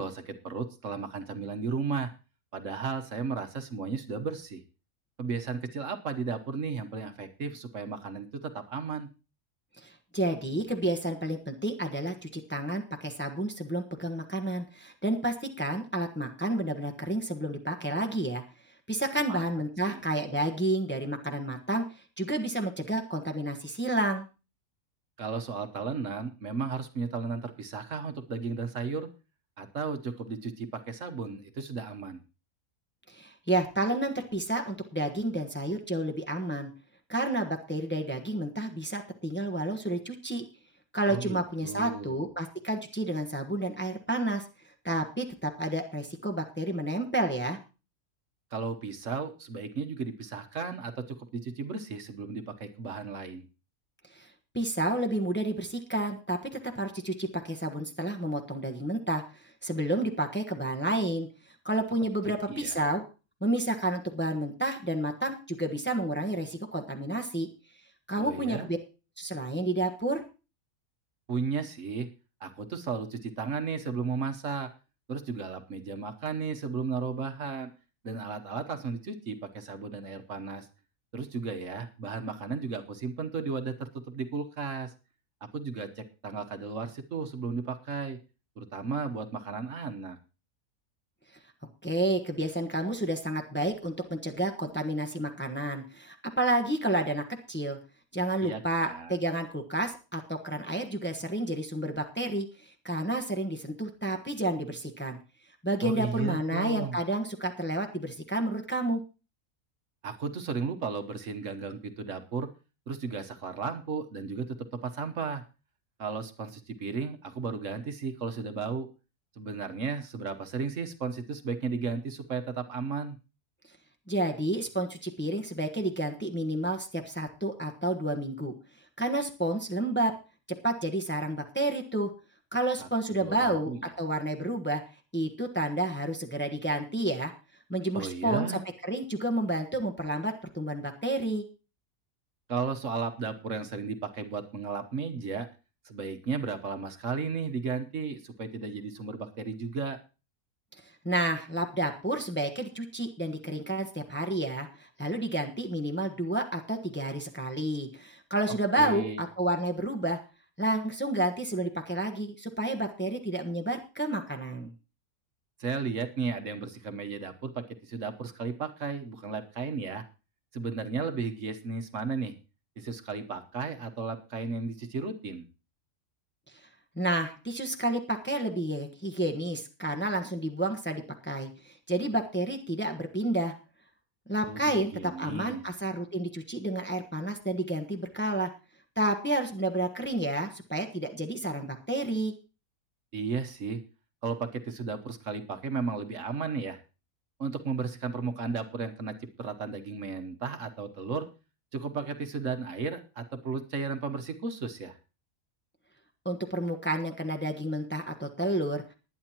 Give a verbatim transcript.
Kalau sakit perut setelah makan camilan di rumah, padahal saya merasa semuanya sudah bersih. Kebiasaan kecil apa di dapur nih yang paling efektif supaya makanan itu tetap aman? Jadi, kebiasaan paling penting adalah cuci tangan pakai sabun sebelum pegang makanan dan pastikan alat makan benar-benar kering sebelum dipakai lagi ya. Pisahkan bahan Sepakat sih. mentah kayak daging dari makanan matang juga bisa mencegah kontaminasi silang. Kalau soal talenan, memang harus punya talenan terpisahkah untuk daging dan sayur? Atau cukup dicuci pakai sabun, itu sudah aman? Ya, talenan terpisah untuk daging dan sayur jauh lebih aman karena bakteri dari daging mentah bisa tertinggal walau sudah dicuci. Kalau Oh cuma punya gitu. satu, pastikan cuci dengan sabun dan air panas, tapi tetap ada resiko bakteri menempel ya. Kalau pisau, sebaiknya juga dipisahkan atau cukup dicuci bersih sebelum dipakai ke bahan lain? Pisau lebih mudah dibersihkan, tapi tetap harus dicuci pakai sabun setelah memotong daging mentah sebelum dipakai ke bahan lain. Kalau Oh punya beberapa dicuci ya? pisau, memisahkan untuk bahan mentah dan matang juga bisa mengurangi resiko kontaminasi. Oh Kamu punya ya? kebiasaan khusus lain di dapur? Punya sih. Aku tuh selalu cuci tangan nih sebelum memasak. Terus juga lap meja makan nih sebelum naruh bahan. Dan alat-alat langsung dicuci pakai sabun dan air panas. Terus juga ya, bahan makanan juga aku simpen tuh di wadah tertutup di kulkas. Aku juga cek tanggal kadaluarsa tuh sebelum dipakai. Terutama buat makanan anak. Oke, kebiasaan kamu sudah sangat baik untuk mencegah kontaminasi makanan. Apalagi kalau ada anak kecil. Jangan Iya lupa, kan? pegangan kulkas atau keran air juga sering jadi sumber bakteri karena sering disentuh tapi jangan dibersihkan. Bagian Oh dapur iya mana yang tuh. kadang suka terlewat dibersihkan menurut kamu? Aku tuh sering lupa loh bersihin ganggang pintu dapur, terus juga saklar lampu, dan juga tutup tempat sampah. Kalau spons cuci piring, aku baru ganti sih kalau sudah bau. Sebenarnya seberapa sering sih spons itu sebaiknya diganti supaya tetap aman? Jadi, spons cuci piring sebaiknya diganti minimal setiap satu atau dua minggu. Karena spons lembab, cepat jadi sarang bakteri tuh. Kalau Satu spons sudah dua minggu bau ya? atau warnanya berubah, itu tanda harus segera diganti ya. Menjemur Oh spons iya? sampai kering juga membantu memperlambat pertumbuhan bakteri. Kalau soal lap dapur yang sering dipakai buat mengelap meja, sebaiknya berapa lama sekali nih diganti supaya tidak jadi sumber bakteri juga? Nah, lap dapur sebaiknya dicuci dan dikeringkan setiap hari ya. Lalu diganti minimal dua atau tiga hari sekali. Kalau sudah Oke. bau atau warnanya berubah, langsung ganti sebelum dipakai lagi supaya bakteri tidak menyebar ke makanan. Saya lihat nih ada yang bersihkan meja dapur pakai tisu dapur sekali pakai, bukan lap kain ya. Sebenarnya lebih higienis mana nih? Tisu sekali pakai atau lap kain yang dicuci rutin? Nah, tisu sekali pakai lebih higienis karena langsung dibuang setelah dipakai. Jadi bakteri tidak berpindah. Lap Lebih kain tetap aman higienis. asal rutin dicuci dengan air panas dan diganti berkala. Tapi harus benar-benar kering ya supaya tidak jadi sarang bakteri. Iya sih, kalau pakai tisu dapur sekali pakai memang lebih aman ya. Untuk membersihkan permukaan dapur yang kena cipratan daging mentah atau telur, cukup pakai tisu dan air atau perlu cairan pembersih khusus ya? Untuk permukaan yang kena daging mentah atau telur,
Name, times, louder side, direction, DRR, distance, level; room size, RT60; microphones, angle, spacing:
voice 1, 0.0-2.1 2.5-4.6 5.2-9.1 19.3-19.4 19.9-20.4 25.2-29.1 29.6-32.2 41.1-42.2 48.5-53.5 62.5-62.8 68.2-68.7 71.3-72.1 72.4-74.7 75.1-77.7 78.0-80.7 81.1-84.9 85.5-88.2 88.6-90.2 98.4-99.2 105.8-107.0 110.0-112.5 112.9-114.6 114.8-115.4 116.0-118.9 119.4-123.2 132.8-133.8 137.9-138.6 142.5-145.5 145.8-150.0 158.7-159.2 165.6-170.0 170.5-172.3 172.8-175.5 184.4-185.6 193.1-193.8 194.2-196.8 197.4-201.3 201.7-205.0, right 5 dB, 60° right, 8 dB, 1.4 m, -34 dB
voice 2, 9.8-18.4 18.9-21.8 22.2-24.2 33.1-36.7 37.1-40.5 40.9-44.4 44.8-47.6 54.1-54.3 54.5-56.4 56.8-61.3 61.6-63.0 63.4-67.5 68.1-68.8 69.2-70.2 91.8-97.8 98.1-105.2 105.6-109.0 124.1-128.5 129.0-130.1 130.6-132.1 132.5-134.8 135.1-137.3 137.7-138.6 138.9-141.4 151.0-160.2 160.6-164.7 177.0-183.5 184.3-188.5 189.0-192.3 206.2-208.8, right 1 dB, 10° left, 4 dB, 1.2 m, -30 dB
20.0 x 9.7 x 2.9 m, 0.31 s
omnidirectional pair, 1.5 m